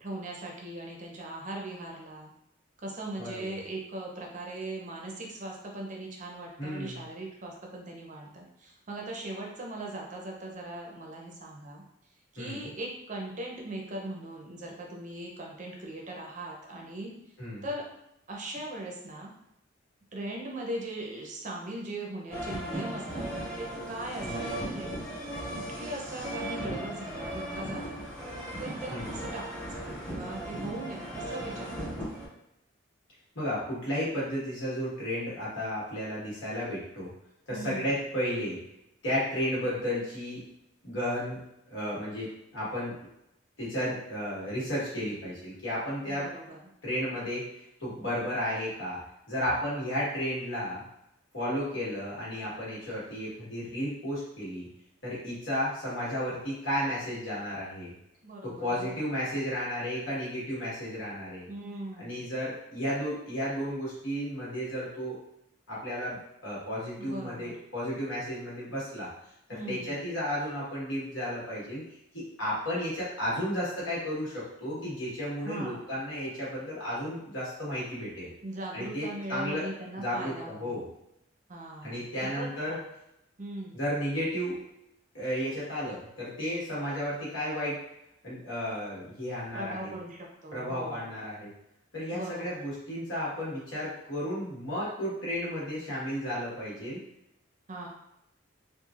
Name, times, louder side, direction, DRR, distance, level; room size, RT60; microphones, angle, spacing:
voice 1, 0.0-2.3 2.8-11.8 12.3-17.1 17.6-17.9 18.3-19.3 20.1-24.9 25.5-28.1 28.6-32.2 37.5-38.0 46.1-46.6 58.2-59.1 61.5-62.3 67.0-67.5 69.5-70.0 75.4-75.9 78.4-80.8 81.5-82.1 82.4-82.8 83.4-83.8 89.5-91.1 92.1-92.6 97.7-97.9, right 1 dB, 40° right, -1 dB, 0.5 m, -40 dB
voice 2, 3.2-3.5 6.6-7.0 12.4-12.7 17.4-17.6 24.2-24.5 28.9-29.1 33.3-37.1 37.5-38.6 39.0-40.4 40.8-41.4 41.7-43.0 43.6-46.3 46.8-47.5 47.8-49.0 49.3-50.8 51.3-54.7 55.0-57.9 58.4-61.5 62.0-65.2 65.7-69.1 69.5-71.8 72.1-78.3 78.7-79.7 80.0-80.8 81.8-82.8 83.7-84.6 85.1-87.8 88.2-89.9 90.5-91.5 91.9-97.0, equal, 75° left, -7 dB, 1.3 m, -33 dB
sound 1, 22.3-32.3, right 1 dB, 10° left, 1.1 m, -37 dB
3.1 x 2.4 x 2.4 m, 0.81 s
head